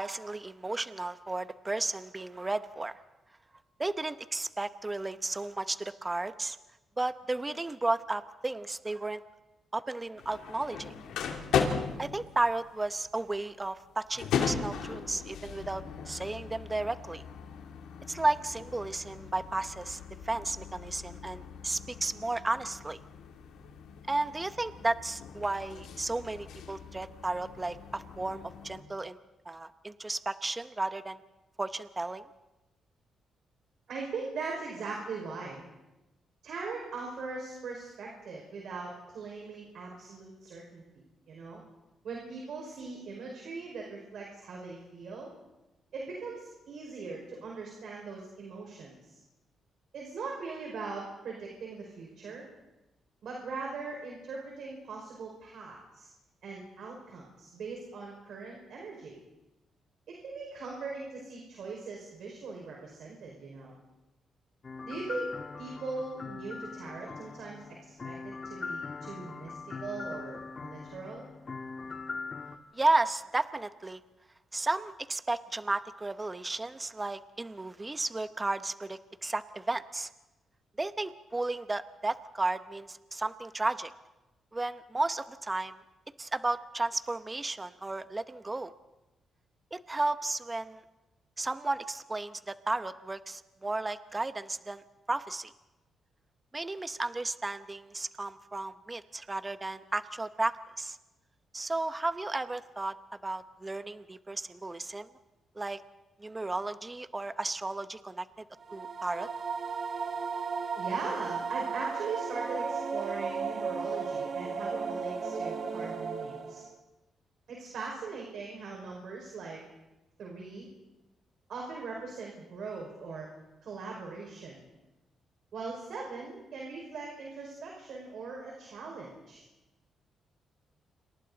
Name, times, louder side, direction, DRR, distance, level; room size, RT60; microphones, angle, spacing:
voice 1, 0.0-3.0 3.8-6.6 7.0-9.2 9.7-10.9 12.0-17.2 18.1-23.0 24.1-29.2 29.4-31.2 31.6-32.3 72.7-74.0 74.5-80.1 80.8-83.9 84.5-85.8 86.2-88.7 89.7-90.8 91.4-94.8 95.1-95.5 96.5-101.0 101.5-103.0 103.2-105.1 105.6-105.8 106.2-108.4 108.7-109.3, right 2 dB, 25° right, 11 dB, 1.0 m, -33 dB
sound 1, 10.2-28.8, left 6 dB, 90° left, 2.9 m, -38 dB
voice 2, 33.9-35.6 36.4-40.8 41.3-41.6 42.0-45.3 45.9-49.2 49.9-52.5 53.2-56.1 56.4-59.2 60.1-63.7 64.8-71.3 110.8-116.6 117.5-119.6 120.2-120.7 121.5-123.3 123.6-124.6 125.5-129.4, right 4 dB, 75° right, -1 dB, 5.3 m, -40 dB
sound 2, 64.6-72.6, left 4 dB, 40° left, 1.6 m, -41 dB
sound 3, 108.6-116.8, right 5 dB, 55° right, 2.0 m, -34 dB
30.0 x 27.0 x 4.1 m, 1.0 s
cardioid pair, 70°, 0 cm